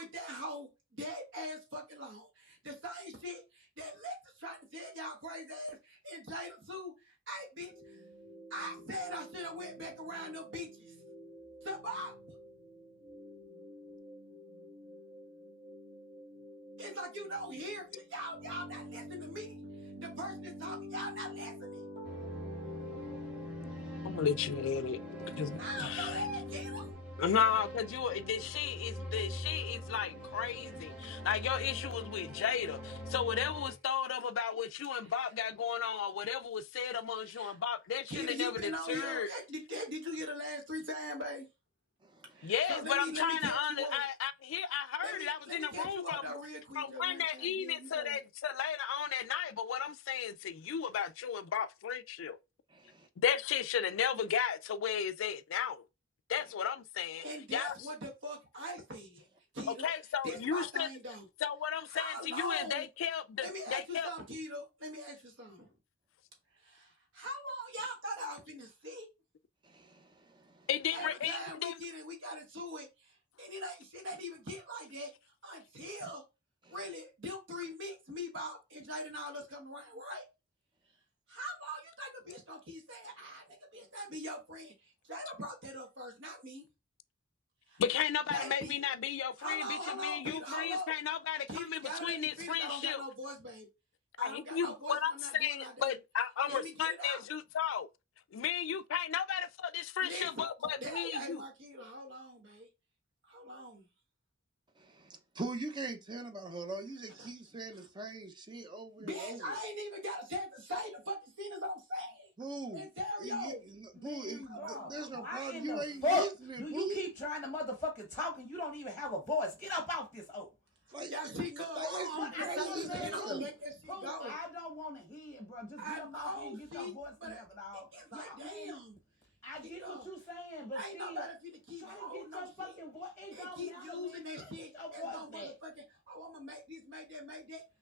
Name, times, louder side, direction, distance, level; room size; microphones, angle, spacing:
voice 1, 0.0-8.0 8.5-10.9 11.6-12.1 16.8-21.9 25.6-26.9 37.1-37.6 38.1-41.5 42.3-44.1 45.0-48.2 57.2-59.3 59.5-59.9 60.2-61.3 61.9-62.9 63.4-65.7 66.6-69.1 70.9-75.1 75.4-76.2 76.7-80.2 81.3-86.7 87.7-87.8 88.3-88.7 89.4-90.9 91.5-93.7 94.2-95.9 96.5-97.2 100.0-100.4 100.8-102.7 103.3-103.9 107.1-107.5 109.0-112.3 112.7-113.6 114.5-115.8 121.1-124.3 125.8-126.9 127.2-127.4 127.7-129.0 129.6-130.1 130.7-132.7 133.3-137.6, equal, 65° right, 1.4 m, -42 dB
sound 1, 7.7-26.9, left 1 dB, 40° right, 1.6 m, -48 dB
sound 2, 22.0-33.7, equal, 5° right, 1.4 m, -44 dB
voice 2, 24.0-25.0 25.4-26.2 27.2-39.3 42.4-46.2 46.8-52.4 53.2-55.8 56.3-57.2 57.5-57.7 59.8-60.9 61.4-64.1 70.7-71.7 87.8-93.0 94.2-97.9 98.3-101.4, left 8 dB, 70° left, 0.4 m, -34 dB
voice 3, 42.0-42.5 52.7-53.1 67.8-67.9 69.6-70.7 76.0-76.1 76.7-76.8 104.8-109.5 112.4-112.9 113.2-117.1 120.9-121.1 121.5-123.4, right 2 dB, 25° right, 0.6 m, -42 dB
voice 4, 114.0-116.3 116.6-120.5 122.2-123.5 123.9-128.8 129.4-131.3 131.8-135.5, left 2 dB, 10° left, 1.0 m, -40 dB
5.6 x 3.1 x 2.3 m
head